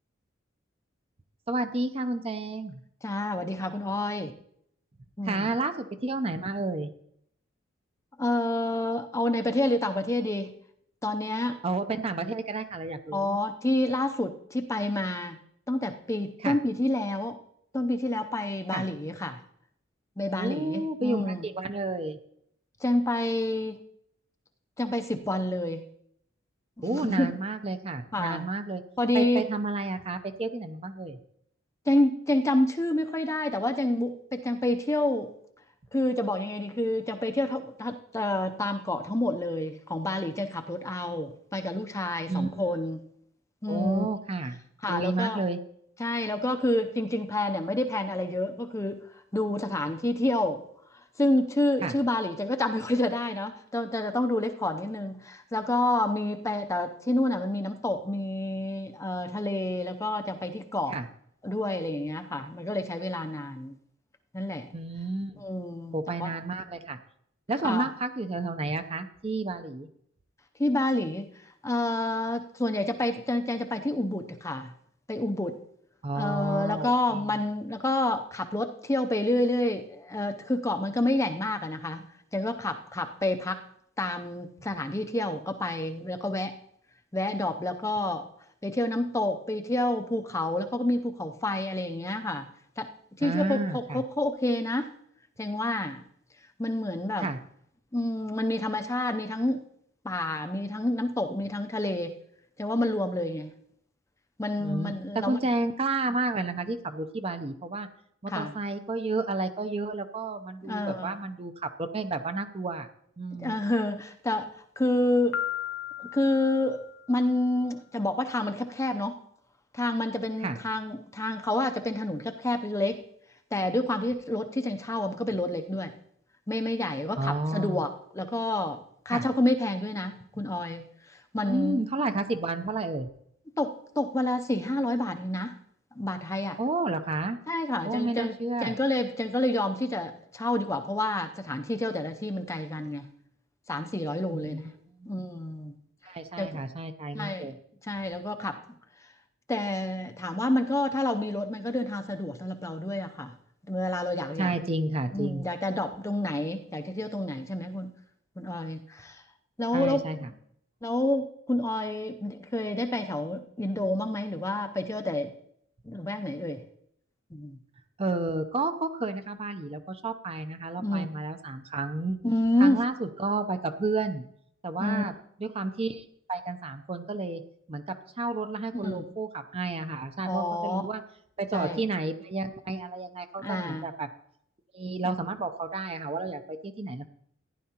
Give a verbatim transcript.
สวัสดีค่ะคุณแจงจ้าสวัสดีค่ะคุณอ้อยอืมค่ะล่าสุดไปเที่ยวไหนมาเอ่ยเออเอาในประเทศหรือต่างประเทศดีตอนเนี้ยเอาเป็นต่างประเทศก็ได้ค่ะเราอยากอ๋อรู้ที่ล่าสุดที่ไปมาตั้งแต่ปีต้นปีค่ะที่แล้วต้นปีที่แล้วไปบาหลีค่ะค่ะไปบาโอ้หลีไปอืมอยู่มากี่วันเอ่ยแจงไปแจงไปสิบวันเลย โอ้นานมากเลยค่ะ ค่ะนานมากเลยพอดี ไปไปทำอะไรอะคะไปเที่ยวที่ไหนมาบ้างเอ่ยเจงเจงจำชื่อไม่ค่อยได้แต่ว่าเจงบุเป็นจังไปเที่ยวคือจะบอกยังไงดีคือจังไปเที่ยวทั้งทั้งเอ่อตามเกาะทั้งหมดเลยของบาหลีจังขับรถเอาไปกับลูกชายสองคอืมนอืโอ้มค่ะโอ้ค่ะแล้วก็ดีมากเลยใช่แล้วก็คือจริงๆแพลนเนี่ยไม่ได้แพลนอะไรเยอะก็คือดูสถานที่เที่ยวซึ่งชื่อชื่อบาค่ะหลีจังก็จำไม่ค่อยจะได้เนาะจะจะจะต้องดูเรคคอร์ดนิดนึง แล้วก็มีไปแต่ที่นู่นน่ะมันมีน้ำตกมีเอ่อทะเลแล้วก็จะไปที่เกาะค่ะด้วยอะไรอย่างเงี้ยค่ะมันก็เลยใช้เวลานานนั่นแหละอืมอืมโอ้แต่ว่าไปนานมากเลยค่ะแล้วส่วนมากพักค่ะอยู่แถวๆไหนอะคะที่บาหลีที่บาหลีเอ่อส่วนใหญ่จะไปจะจะจะไปที่อุบุดค่ะไปอุบุดอ๋อเอ่อแล้วก็โอเคมันแล้วก็ขับรถเที่ยวไปเรื่อยๆเอ่อคือเกาะมันก็ไม่ใหญ่มากอะนะคะเจนก็ขับขับไปพักตามสถานที่เที่ยวก็ไปแล้วก็แวะแวะดรอปแล้วก็ไปเที่ยวน้ำตกไปเที่ยวภูเขาแล้วก็มีภูเขาไฟอะไรอย่างเงี้ยค่ะแต่ที่อ่าเที่ยวเขาเขาค่ะเขาเขาโอเคนะเจงว่ามันเหมือนแบบ ค่ะอืมมันมีธรรมชาติมีทั้งป่ามีทั้งน้ำตกมีทั้งทะเลแต่ว่ามันรวมเลยไงมันอืมมันเราไม่แต่คุณแจงกล้ามากเลยนะคะที่ขับรถที่บาหลีเพราะว่ามอเตอค่ะร์ไซค์ก็เยอะอะไรก็เยอะแล้วก็มันดูเอแบบว่ามันอ ดูขับรถไม่แบบว่าน่ากลัวอะอืมเออแต่คือคือมันจะบอกว่าทางมันแคบๆเนาะทางมันจะเป็นค่ะทางทางเขาอาจจะเป็นถนนแคบๆเล็กๆแต่ด้วยความที่รถที่จังเช่าอะมันก็เป็นรถเล็กด้วยไม่ไม่ใหญ่ก็อ๋อขับสะดวกแล้วก็ค่าเช่าก็ค่ะไม่แพงด้วยนะคุณออยมันอืมเท่าไหร่คะสิบวันเท่าไหร่เอ่ยตกตกเวนลาสี่ห้าร้อยบาทเองนะบาทไทยอ่ะ โอ้เหรอคะใช่ค่ะโอ้ยไม่จังจังน่าเชื่อจังก็เลยจังก็เลยยอมที่จะเช่าดีกว่าเพราะว่าสถานที่เที่ยวแต่ละที่มันไกลกันไงสามสี่ร้อยโลอืเลยนะอืมมใช่ใช่จังค่ะใช่ไกลใช่มากเลยใช่แล้วก็ขับแต่ถามว่ามันก็ถ้าเรามีรถมันก็เดินทางสะดวกสำหรับเราด้วยอะค่ะเวลาเราอยากอยากใช่จริงค่ะอืมจริงอยากจะดรอปตรงไหนอยากจะเที่ยวตรงไหนใช่ไหมคุณคุณออยแล้วใช่แล้วใช่ค่ะ แล้วคุณออยเคยได้ไปแถวอินโดบ้างไหมหรือว่าไปเที่ยวแต่ละแวกไหนเอ่ยอืมเออก็ก็เคยนะคะบาหลีแล้วก็ชอบไปนะคะเราไปมาอืม แล้วสามครั้งอืครั้งล่ามสุดก็ไปกับเพื่อนแต่ว่าอืมด้วยความที่ไปกันสามคนก็เลยเหมือนกับเช่ารถแล้วให้คนโลอืมคอลขับให้อ่ะค่ะใช่อ๋อเพราะเขาจะรู้ว่าไปจใช่อดที่ไหนไปยังไงอะไรยังไงเขาอ่จะเหมือนแบบแบาบมีเราสามารถบอกเขาได้อะค่ะว่าเราอยากไปเที่ยวที่ไหนแล้ว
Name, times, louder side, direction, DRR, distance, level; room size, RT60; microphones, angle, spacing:
voice 1, 1.5-2.8 5.2-6.9 11.6-13.4 16.4-16.6 18.7-18.9 20.4-22.2 26.8-28.8 29.1-31.2 42.3-42.6 43.7-44.6 44.9-45.6 51.8-51.9 60.9-61.1 64.7-65.4 65.9-67.0 67.5-69.9 76.0-77.3 93.2-94.0 97.2-97.4 104.6-107.9 108.2-112.9 113.2-113.6 120.4-120.6 127.2-127.8 129.1-129.3 131.4-133.1 136.6-137.4 137.8-138.7 144.3-144.7 145.0-145.1 146.1-147.6 154.4-155.5 159.7-160.3 168.0-172.2 172.6-174.2 174.6-175.1 175.4-177.4 177.7-177.8 178.2-181.0 181.4-184.1 184.7-187.1, right 2 dB, 30° right, 9 dB, 0.6 m, -31 dB
voice 2, 3.0-4.3 5.2-5.5 8.2-10.5 11.0-11.6 13.1-15.4 15.7-17.4 17.7-19.4 20.2-21.4 22.8-23.8 24.8-25.8 26.8-27.3 28.1-28.5 29.0-29.5 31.9-35.3 35.9-43.0 43.6-44.1 44.8-45.4 46.0-50.6 51.2-60.9 61.4-63.8 64.3-64.7 65.4-66.3 67.6-67.9 70.6-71.3 71.6-74.7 75.1-75.6 76.1-82.0 82.3-83.6 84.0-86.6 87.1-88.2 88.6-92.5 92.8-92.9 93.2-94.9 95.4-96.0 96.6-97.3 97.9-99.6 100.0-102.1 102.6-103.5 104.4-105.4 108.3-108.5 110.6-111.1 113.4-114.5 114.8-115.4 116.0-116.8 117.1-119.2 119.7-123.0 123.5-125.9 126.5-128.8 129.1-130.8 131.1-131.8 133.6-135.5 136.0-136.6 137.5-138.3 138.6-143.1 143.7-144.7 145.1-145.8 146.4-146.6 147.1-147.5 147.8-148.6 149.5-153.3 153.7-154.5 155.1-157.9 158.4-159.2 159.6-160.2 160.8-165.3 165.8-166.6 167.3-167.6 170.8-171.1 172.2-172.8 174.8-175.2 178.7-179.0 180.2-180.8 181.5-181.8 183.4-183.9 185.0-185.1, left 1 dB, 15° left, 7 dB, 0.6 m, -29 dB
Piano, 115.3-117.2, left 11 dB, 65° left, 0.7 m, -35 dB
15.0 x 10.5 x 2.9 m, 0.70 s
head